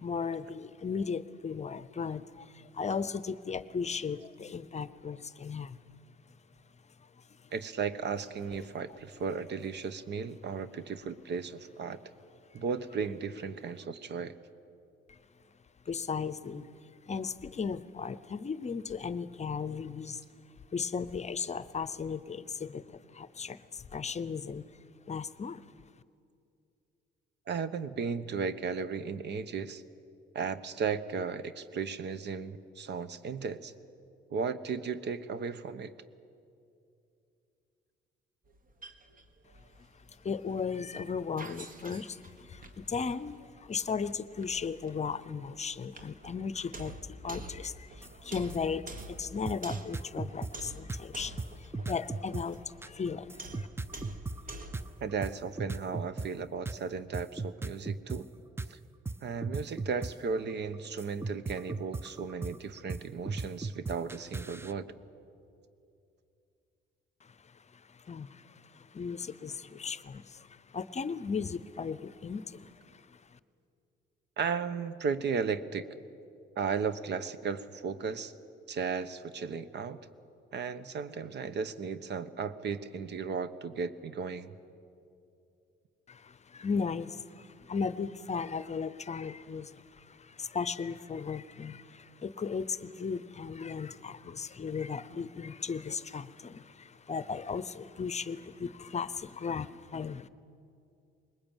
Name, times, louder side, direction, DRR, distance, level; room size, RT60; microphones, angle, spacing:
voice 1, 0.0-5.8 7.2-7.5 12.5-12.6 15.1-15.2 15.9-16.7 17.0-20.2 20.7-24.7 25.1-25.6 39.8-53.7 67.2-73.4 86.1-100.3, left 5 dB, 35° left, 16 dB, 0.7 m, -36 dB
voice 2, 7.5-12.0 12.5-14.3 27.5-29.8 30.3-33.7 34.3-35.9 55.0-58.3 58.7-58.8 59.2-64.9 74.4-75.9 76.6-78.3 78.7-80.0 80.5-84.5, right 5 dB, 60° right, 14 dB, 1.0 m, -35 dB
sound 1, 38.5-55.1, right 2 dB, 45° right, 1.7 m, -48 dB
sound 2, 48.0-48.1 48.5-48.6 49.0-49.1 49.5-50.5 50.9-51.0 51.4-51.5 51.7-52.4 52.8-55.3 55.6-56.3 56.7-56.8 57.1-58.2 58.6-58.7 59.1-59.2 59.4-60.1 60.5-63.0 63.3-64.7, right 3 dB, 10° right, 0.6 m, -36 dB
21.0 x 19.5 x 9.0 m, 2.6 s
cardioid pair, 90°, 20 cm